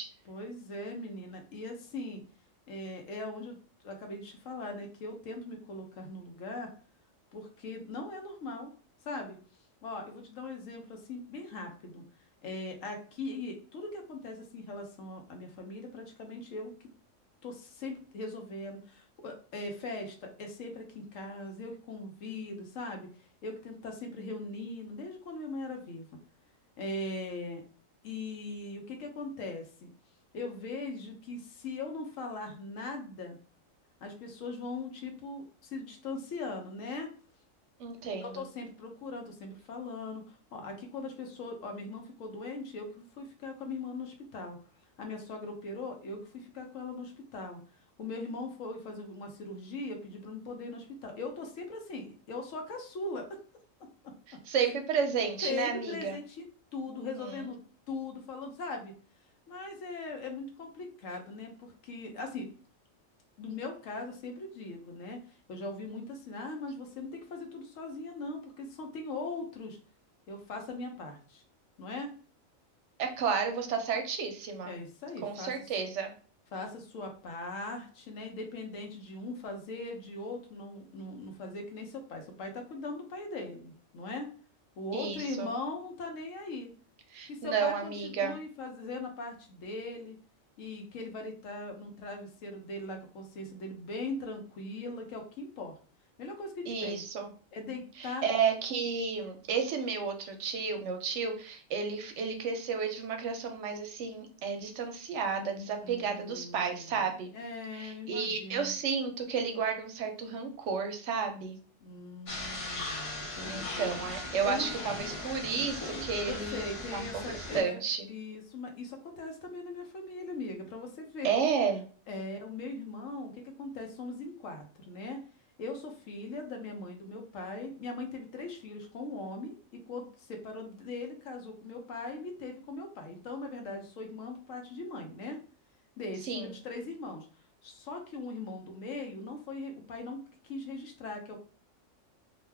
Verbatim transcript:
Pois é, menina. E assim, é, é onde eu acabei de te falar, né? Que eu tento me colocar no lugar, porque não é normal, sabe? Ó, eu vou te dar um exemplo assim, bem rápido. É, aqui, tudo que acontece assim, em relação à minha família, praticamente eu que estou sempre resolvendo. É, festa é sempre aqui em casa, eu que convido, sabe? Eu que tento estar sempre reunindo, desde quando minha mãe era viva. É, e o que que acontece? Eu vejo que se eu não falar nada, as pessoas vão, tipo, se distanciando, né? Eu Entendo. tô sempre procurando, tô sempre falando. Ó, aqui quando as pessoas, ó, minha irmã ficou doente, eu que fui ficar com a minha irmã no hospital. A minha sogra operou, eu que fui ficar com ela no hospital. O meu irmão foi fazer uma cirurgia, pediu para não poder ir no hospital. Eu tô sempre assim, eu sou a caçula. Sempre presente, né, Sempre amiga? presente em tudo, Uhum. resolvendo tudo, falando, sabe? Mas é, é muito complicado, né? Porque, assim, no meu caso, eu sempre digo, né? Eu já ouvi muito assim, ah, mas você não tem que fazer tudo sozinha, não, porque só tem outros. Eu faço a minha parte, não é? É claro, você está É certíssima. isso aí, Com faça, certeza. faça a sua parte, né? Independente de um fazer, de outro não, não, não fazer que nem seu pai. Seu pai está cuidando do pai dele, não é? O outro Isso. irmão não está nem aí. Que seu Não, pai amiga. continue fazendo a parte dele e que ele vai deitar no travesseiro dele lá com a consciência dele bem tranquila, que é o que importa. A melhor coisa que a gente tem Isso. é deitar. É que esse meu outro tio, meu tio, ele, ele cresceu, ele teve uma criação mais assim, é, distanciada, desapegada dos pais, Hum, sabe? é, E eu imagino. sinto que ele guarda um certo rancor, sabe? Hum, Então, entendi. é, eu Eu acho não, que talvez por isso que eu ele sei, tá tem um pouco essa, essa, distante. isso, mas isso acontece também na minha família, amiga, para você ver. É, É, o meu irmão, o que que acontece? Somos em quatro, né? Eu sou filha da minha mãe e do meu pai. Minha mãe teve três filhos com um homem e quando se separou dele, casou com meu pai e me teve com meu pai. Então, na verdade, sou irmã por parte de mãe, né? Desses meus sim, três irmãos. Só que um irmão do meio não foi, o pai não quis registrar, que é o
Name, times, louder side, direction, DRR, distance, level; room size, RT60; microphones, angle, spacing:
voice 1, 0.3-2.2 2.7-3.6 3.8-6.7 7.3-8.7 9.0-9.4 9.8-12.0 12.4-16.7 17.4-23.1 23.4-26.1 26.8-27.6 28.0-29.9 30.3-33.4 34.0-37.1 38.2-44.6 45.0-47.6 48.0-53.4 54.0-54.1 55.4-57.6 57.9-58.9 59.5-62.5 63.4-65.2 65.5-69.8 70.3-71.4 71.8-72.1 74.7-75.7 76.5-84.3 84.8-86.7 87.3-90.2 90.6-95.7 96.2-97.0 97.5-98.2 105.8-107.0 107.3-108.7 111.8-114.0 114.4-114.7 116.2-117.8 118.1-121.3 122.1-125.2 125.6-135.4 136.0-137.3 137.6-141.4, left 2 dB, 75° left, 3 dB, 1.1 m, -40 dB
voice 2, 37.8-38.4 54.3-56.2 56.9-57.5 73.0-74.7 75.2-76.1 84.9-85.5 87.1-88.4 96.7-97.3 98.0-107.3 107.7-111.6 113.5-118.1 121.2-121.8 136.2-136.5, right 6 dB, 70° right, 5 dB, 0.8 m, -32 dB
sound 1, 112.3-117.6, left 2 dB, 45° left, 0.4 m, -38 dB
2.6 x 2.3 x 3.3 m, 0.40 s
omnidirectional pair, 1.4 m